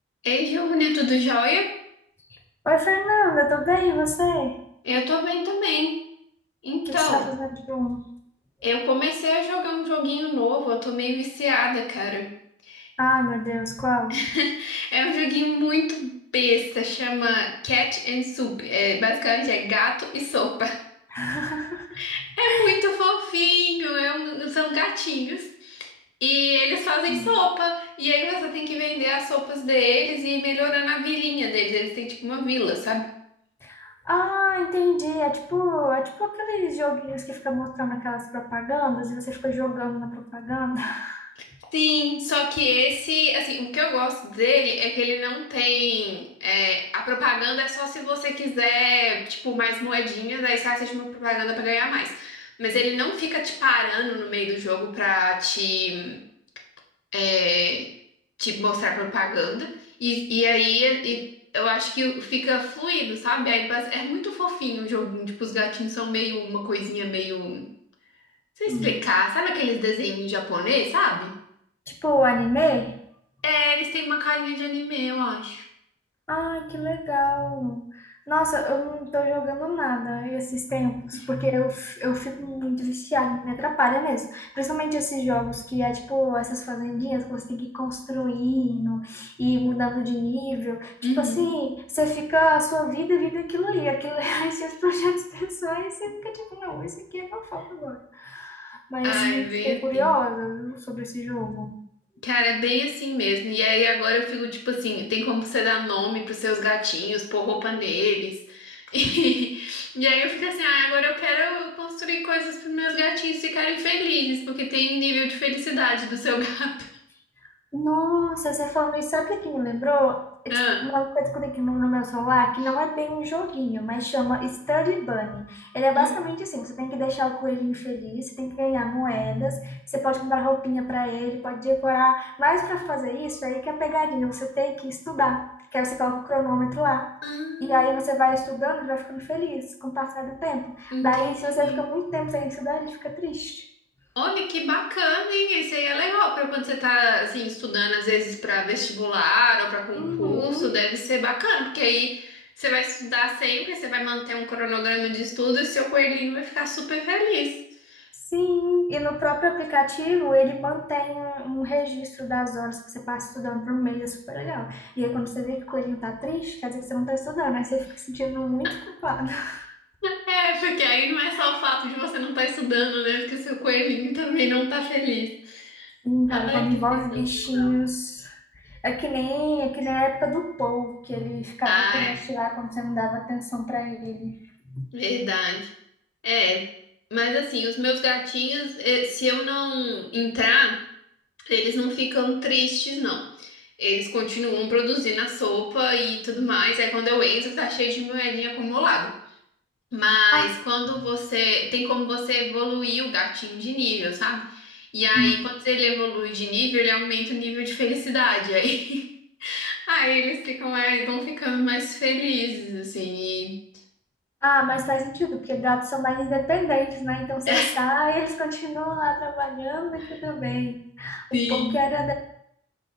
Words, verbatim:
Ei, Giovanni, tudo jóia? Oi, Fernanda, tô bem, e você? O Eu tô bem também. que que você tá Então, fazendo de bom? eu comecei a jogar um joguinho novo, eu tô meio viciada, cara. Ai, meu Deus, qual? É um joguinho muito besta, chama Cat and Soup. É, basicamente é gato e sopa. É muito fofinho, é um- são gatinhos. E eles fazem sopa. E aí você tem que vender as sopas deles e ir melhorando a vilinha deles. Eles têm tipo uma vila, sabe? Ah, entendi. É tipo, é tipo aqueles joguinhos que fica mostrando aquelas propagandas e você fica jogando na propaganda. Sim, só que esse, assim, o que eu gosto dele é que ele não tem. É, a propaganda é só se você quiser, tipo, mais moedinhas, aí você assiste uma propaganda pra ganhar mais. Mas ele não fica te parando no meio do jogo pra te, é, te mostrar propaganda. E, e aí e eu acho que fica fluido, sabe? Aí bas- é muito fofinho o joguinho, tipo, os gatinhos são meio uma coisinha meio. Não sei Hum. explicar, sabe aqueles desenhos japonês, sabe? Tipo o anime? É, eles têm uma carinha de anime, eu acho. Ai, que legal. Nossa, eu não tô jogando nada esses tempos, porque eu, eu fico muito viciada, me atrapalha mesmo. Principalmente esses jogos que é tipo essas fazendinhas que você tem que ir construindo e ir mudando de nível. Tipo Uhum. assim, você fica, a sua vida vira aquilo ali, aquilo ali, seus projetos pessoais, você fica tipo, não, esse aqui é meu foco agora. Mas Ah, é fiquei bem assim. curiosa, viu, sobre esse jogo. Cara, é bem assim mesmo. E aí agora eu fico tipo assim, tem como você dar nome pros seus gatinhos, pôr roupa neles. E, e aí eu fico assim, ah, agora eu quero construir coisas para meus gatinhos ficarem felizes, porque tem nível de felicidade do seu gato. Nossa, você falando isso, sabe o que me lembrou? É tipo Ah, uma coisa que eu tenho aqui no, no meu celular, que não é bem um joguinho, mas chama Study Bunny. Ele é hum, basicamente assim, você tem que deixar o coelhinho feliz, você tem que ganhar moedas, você pode comprar roupinha pra ele, pode decorar. Mas pra fazer isso, aí que é a pegadinha, você tem que estudar, que aí você coloca o cronômetro lá. E aí você vai estudando e vai ficando feliz com o passar do tempo. Daí, se você fica entendi. muito tempo sem estudar, ele fica triste. Olha que bacana, hein? Esse aí é legal para quando você tá assim estudando às vezes para vestibular ou para concurso, Uhum. deve ser bacana, porque aí você vai estudar sempre, você vai manter um cronograma de estudo e seu coelhinho vai ficar super feliz. Sim, e no próprio aplicativo ele mantém um, um registro das horas que você passa estudando por mês, é super legal. E aí quando você vê que o coelhinho tá triste, quer dizer que você não tá estudando, aí você fica se sentindo muito culpado. É, porque aí não é só o fato de você não estar estudando, né? Porque seu coelhinho também não tá feliz. Então, Ai, quando que envolve sensacional. bichinhos, é que nem, é que nem a época do Paul, que ele ficava Ai, triste lá quando você não dava atenção pra ele. verdade. É, mas assim, os meus gatinhos, eh, se eu não entrar, eles não ficam tristes, não. Eles continuam produzindo a sopa e tudo mais. Aí quando eu entro, tá cheio de moedinha acumulado. Mas Ah, quando você. Tem como você evoluir o gatinho de nível, sabe? E aí, hum. quando ele evolui de nível, ele aumenta o nível de felicidade. Aí, aí eles ficam mais, vão ficando mais felizes, assim. Ah, mas faz sentido, porque gatos são mais independentes, né? Então você sai, eles continuam lá trabalhando e tudo bem. O E, Paul que sim. era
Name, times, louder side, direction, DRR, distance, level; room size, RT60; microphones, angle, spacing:
voice 1, 0.2-1.7 4.9-5.9 6.6-7.2 8.6-12.3 12.7-12.9 14.1-20.8 22.0-25.9 26.2-33.0 41.7-56.2 57.1-57.8 58.4-59.7 60.0-61.2 61.5-67.6 68.6-71.3 73.4-75.6 91.0-91.5 99.0-100.1 102.2-116.9 120.5-120.8 126.0-126.1 137.2-137.9 140.9-141.8 144.2-157.5 157.9-158.1 170.0-175.9 176.3-176.6 176.9-177.7 181.7-182.1 184.9-185.7 186.2-186.6 187.1-190.8 191.5-199.1 199.9-209.0 209.4-213.6 217.5-217.8 220.0-220.1 221.3-221.8, left 4 dB, 75° left, 3 dB, 0.4 m, -24 dB
voice 2, 2.6-4.6 6.9-8.0 13.0-14.2 21.1-22.0 22.5-22.8 27.1-27.3 33.6-41.3 68.7-68.9 71.9-73.0 76.3-101.7 117.7-135.4 135.7-137.1 137.6-143.6 150.0-150.7 158.3-168.8 169.0-169.8 171.3-171.5 176.0-178.4 178.7-184.3 184.7-184.9 200.3-200.5 205.1-205.4 214.4-222.1, left 1 dB, 15° left, 6 dB, 0.4 m, -26 dB
4.8 x 2.2 x 3.8 m, 0.70 s
head